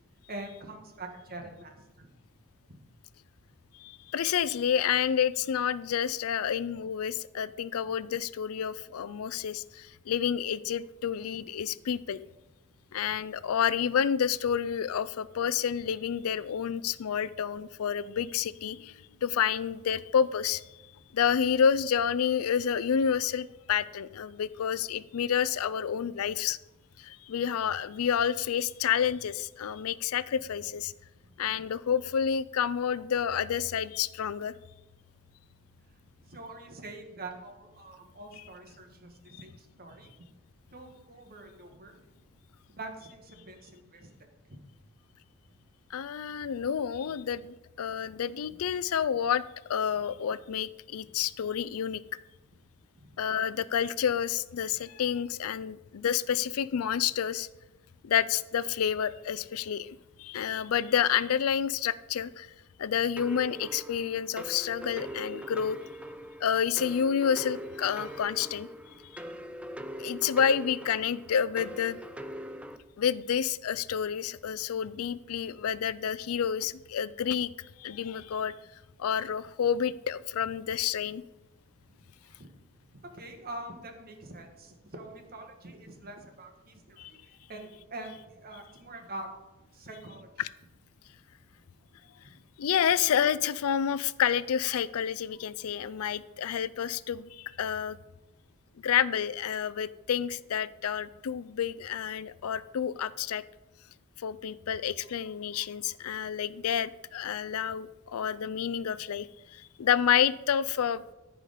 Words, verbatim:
and comes back a Jedi Master. Precisely, and it's not just uh, in movies. Uh, think about the story of uh, Moses leaving Egypt to lead his people, and or even the story of a person leaving their own small town for a big city to find their purpose. The hero's journey is a universal pattern uh, because it mirrors our own lives. We, ha- we all face challenges, uh, make sacrifices, and hopefully come out the other side stronger. So are you saying that all um, all stories are just the same story, told over and over? That seems a bit simplistic. Uh, no, that uh, the details are what uh, what make each story unique. Uh, the cultures, the settings, and the specific monsters. That's the flavor, especially. Uh, but the underlying structure, uh, the human experience of struggle and growth, uh, is a universal uh, constant. It's why we connect uh, with the with these uh, stories uh, so deeply, whether the hero is a Greek demigod or a hobbit from the shrine. Okay, um, that makes sense. So mythology is less about history, and and uh, it's more about psychology. Yes, uh, it's a form of collective psychology, we can say. It might help us to uh, grapple uh, with things that are too big and or too abstract for people explanations, uh, like death, uh, love, or the meaning of life. The myth of uh,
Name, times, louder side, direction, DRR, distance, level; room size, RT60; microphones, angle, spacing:
voice 1, 0.3-2.1 2.7-2.8 36.3-40.1 40.7-42.0 42.7-44.1 44.5-44.6 53.0-53.1 81.9-82.0 82.4-82.5 83.1-87.2 87.5-89.3 89.7-90.3, right 2 dB, 45° right, 4 dB, 1.5 m, -44 dB
voice 2, 3.7-12.2 12.9-20.8 21.1-26.6 27.0-30.9 31.4-34.5 45.9-49.4 49.7-52.0 53.2-57.5 58.0-62.5 62.8-65.8 66.4-68.7 69.1-69.2 70.0-72.0 73.0-77.5 77.8-78.5 79.0-81.2 87.0-87.1 90.4-90.5 92.6-98.0 98.8-103.4 104.2-111.0, left 8 dB, 80° left, 17 dB, 0.4 m, -29 dB
sound 1, 63.2-72.8, equal, 5° right, 0.5 m, -42 dB
14.5 x 5.0 x 5.0 m, 1.0 s
head